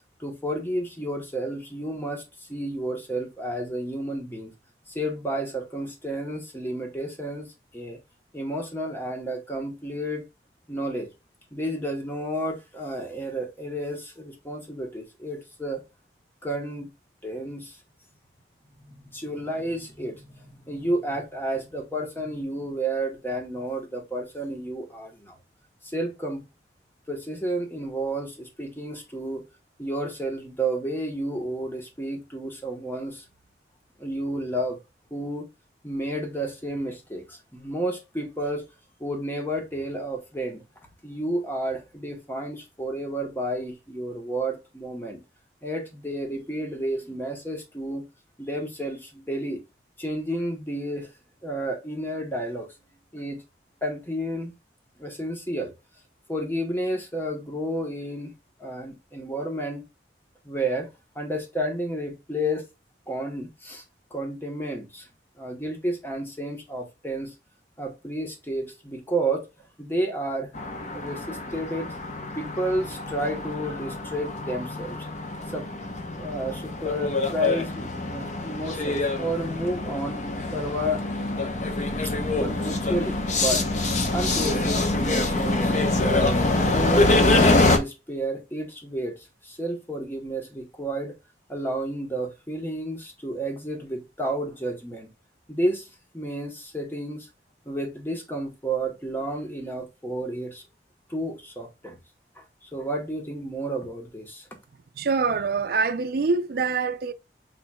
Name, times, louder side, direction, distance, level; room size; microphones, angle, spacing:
voice 1, 0.2-4.5 4.9-7.5 7.7-8.0 8.3-10.3 10.7-11.1 11.5-15.8 16.4-16.9 17.2-17.8 18.8-25.4 25.8-26.4 27.1-29.4 29.8-33.2 34.0-34.8 35.1-35.5 35.8-38.6 39.0-40.6 41.0-45.2 45.6-48.0 48.4-49.6 50.0-51.1 51.4-52.7 53.1-53.4 53.8-54.5 55.0-55.7 56.3-58.3 58.6-59.8 60.4-62.7 63.1-63.8 64.1-65.1 65.4-67.3 67.8-70.5 70.9-71.9 72.3-75.1 75.5-75.7 76.2-80.2 80.5-81.0 82.0-83.7 84.1-87.1 87.5-91.2 91.5-95.1 95.5-95.9 96.1-97.3 97.6-100.6 101.1-102.0 102.3-104.5, right 1 dB, 10° left, 1.1 m, -31 dB
sound 1, 70.5-87.8, left 2 dB, 40° left, 0.8 m, -25 dB
voice 2, 105.0-107.1, right 4 dB, 55° right, 0.4 m, -25 dB
5.7 x 3.8 x 2.2 m
head